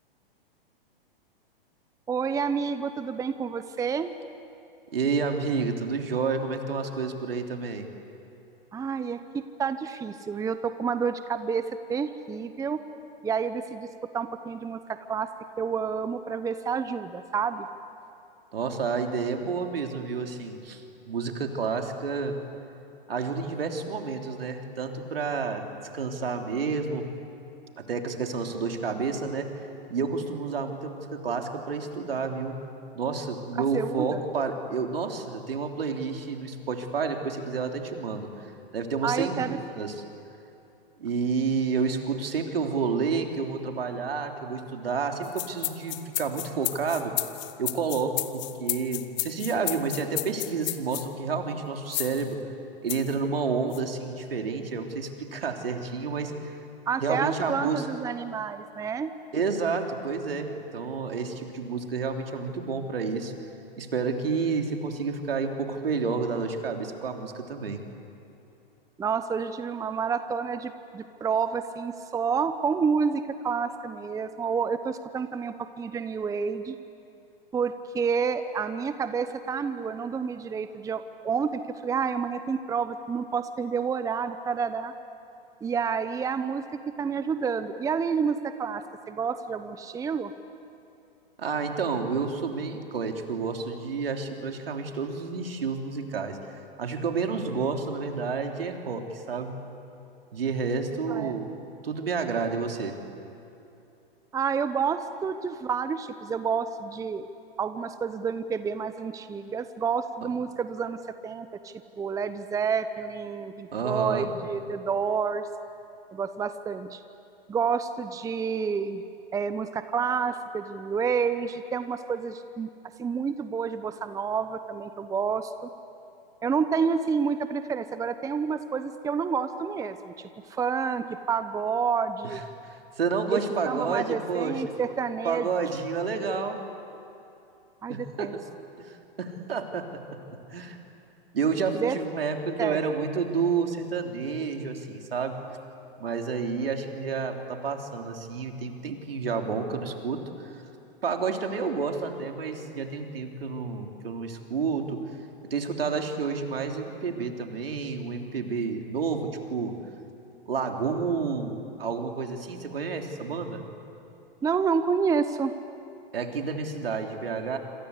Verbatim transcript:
Oi, amigo, tudo bem com você? E aí, amiga, tudo jóia? Como é que estão as coisas por aí também? Ai, aqui tá difícil, viu? Eu tô com uma dor de cabeça terrível. E aí eu decidi escutar um pouquinho de música clássica que eu amo para ver se ajuda, sabe? Nossa, a ideia é boa mesmo, viu? Assim, música clássica ajuda em diversos momentos, né? Tanto para descansar mesmo, até com essa questão da sua dor de cabeça, né? E eu costumo usar muita música clássica para estudar, viu? Nossa, A meu foco segunda. para. Eu, nossa, eu tenho uma playlist no Spotify, depois se quiser eu até te mando. Deve ter umas Ai, eu cem quero. músicas. E eu escuto sempre que eu vou ler, que eu vou trabalhar, que eu vou estudar, sempre que eu preciso de ficar muito focado, eu coloco, porque não sei se você já viu, mas tem até pesquisas que mostram que realmente o nosso cérebro, ele entra numa onda assim diferente, eu não sei explicar certinho, mas Até realmente as a plantas música. dos animais, né? Exato, pois é. Então, esse tipo de música realmente é muito bom para isso. Espero que você consiga ficar aí um pouco melhor da dor de cabeça com a música também. Nossa, hoje eu tive uma maratona de, de prova, assim, só com música clássica mesmo. Ou eu tô escutando também um pouquinho de New Age, porque a minha cabeça tá a mil. Eu não dormi direito de ontem, porque eu falei, ah, amanhã tem prova, não posso perder o horário, tarará. E aí é a música que tá me ajudando. E além de música clássica, você gosta de algum estilo? Ah, então, eu sou bem eclético, eu gosto de assistir praticamente todos os estilos musicais. Acho que eu menos gosto, na verdade, é rock, sabe? De resto, tudo me agrada, e você? Ah, eu gosto de vários tipos. Eu gosto de algumas coisas do M P B mais antigas. Gosto da música dos anos setenta, tipo Led Zeppelin, Pink Floyd, The Aham. Doors. Eu gosto bastante. Gosto de é, música clássica, de New Age. Tem algumas coisas assim muito boas de bossa nova também que eu gosto. Eu não tenho assim muita preferência. Agora tem algumas coisas que eu não gosto mesmo, tipo funk, pagode, Você não gosta de esse samba mais pagode? recente, Poxa, sertanejo. pagodinho é legal. Ai, detesto. Eu já tive uma época que eu era Detesto. muito do sertanejo, assim, sabe? Mas aí acho que já tá passando, assim, tem um tempinho já bom que eu não escuto. Pagode também eu gosto até, mas já tem um tempo que eu não, que eu não escuto. Eu tenho escutado, acho que hoje mais M P B também, um M P B novo, tipo Lagoon, alguma coisa assim. Você conhece essa banda? Não, não conheço. É aqui da minha cidade, B H.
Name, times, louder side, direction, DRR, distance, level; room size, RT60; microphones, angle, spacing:
voice 1, 2.1-4.1 8.7-12.8 13.2-13.9 14.1-15.3 15.6-17.7 33.7-34.2 39.0-39.9 56.9-59.1 69.0-76.8 77.5-84.9 85.6-90.3 101.1-101.3 104.3-107.3 107.6-115.4 116.1-117.0 117.5-119.0 119.3-122.7 123.0-125.7 126.4-132.4 133.3-133.4 133.7-135.5 137.8-138.3 141.7-142.0 142.6-142.8 164.4-165.5, right 6 dB, 10° right, 11 dB, 0.9 m, -29 dB
voice 2, 4.9-7.9 18.5-22.3 23.1-25.6 25.9-27.0 27.8-29.5 29.9-32.5 32.9-38.5 38.7-39.5 39.8-40.0 41.0-47.1 47.6-52.4 52.8-56.5 57.0-57.9 59.3-63.3 63.8-67.8 91.4-96.4 96.8-99.5 100.3-102.9 110.2-110.3 113.7-114.3 132.2-134.6 135.2-136.6 137.9-138.3 138.8-138.9 139.2-140.2 140.5-140.8 141.3-145.4 146.0-150.5 151.0-155.0 155.5-159.8 160.5-163.6 166.1-167.6, right 5 dB, 75° right, 4 dB, 3.3 m, -30 dB
sound 1, 45.2-51.1 51.9-52.2 52.9-53.1 53.7-53.8, left 18 dB, 45° left, 1.4 m, -32 dB
27.0 x 26.5 x 8.3 m, 2.8 s
hypercardioid pair, 115°, 29 cm